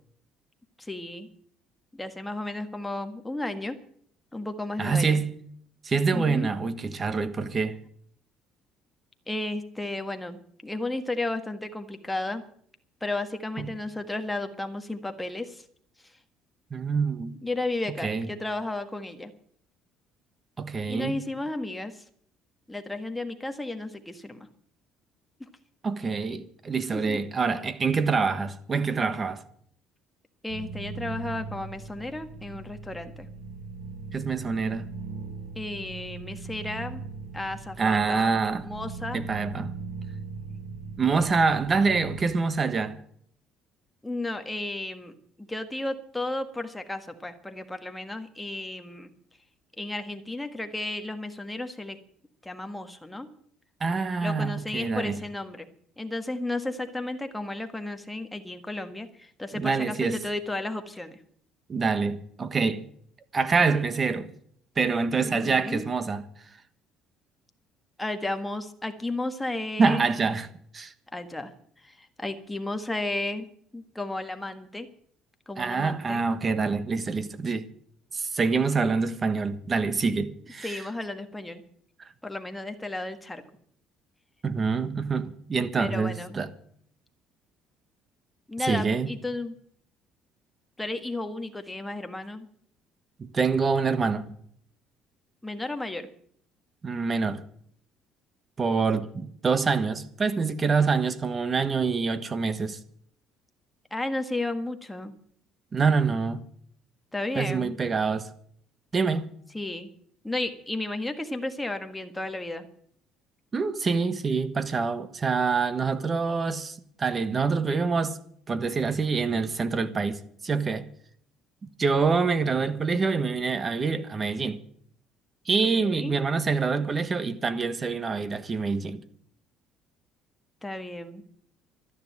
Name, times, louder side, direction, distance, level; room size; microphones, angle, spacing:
voice 1, 0.8-1.3 1.9-3.8 4.3-5.2 6.1-6.5 9.3-12.4 13.0-15.6 17.4-19.3 20.9-22.0 22.7-24.5 26.9-27.2 30.4-33.3 35.6-37.0 37.3-38.3 38.6-39.2 40.5-40.6 44.0-49.1 49.8-52.0 52.4-53.3 54.2-55.7 56.0-61.2 63.7-63.8 65.2-65.8 68.0-70.0 71.1-71.5 71.8-73.5 73.7-74.9 75.5-76.2 77.1-77.3 80.6-81.6 82.2-83.4 85.8-86.4 88.5-89.6 90.8-92.5 95.4-96.1 103.9-105.1 107.1-107.8 109.5-109.9 110.2-112.7 125.8-126.2 130.6-131.2, left 2 dB, 10° left, 1.8 m, -33 dB
voice 2, 4.8-5.4 5.8-7.8 13.6-13.7 16.7-17.3 18.0-18.3 20.6-21.2 25.8-29.4 34.1-34.9 37.8-38.6 39.1-39.7 41.0-43.0 53.8-55.2 59.5-60.2 61.7-62.8 63.3-64.3 64.8-66.2 69.8-70.5 70.7-70.9 75.6-77.7 78.1-80.8 82.0-82.1 84.4-86.5 88.6-89.1 93.2-94.3 96.8-97.4 98.6-102.8 105.7-106.4 107.3-108.3 108.9-109.3 113.5-118.2 118.5-120.8 121.8-124.6 125.5-129.0, right 4 dB, 30° right, 1.4 m, -26 dB
sound 1, 30.5-42.2, right 4 dB, 85° right, 4.1 m, -39 dB
12.5 x 10.5 x 8.8 m
cardioid pair, 110°, 0 cm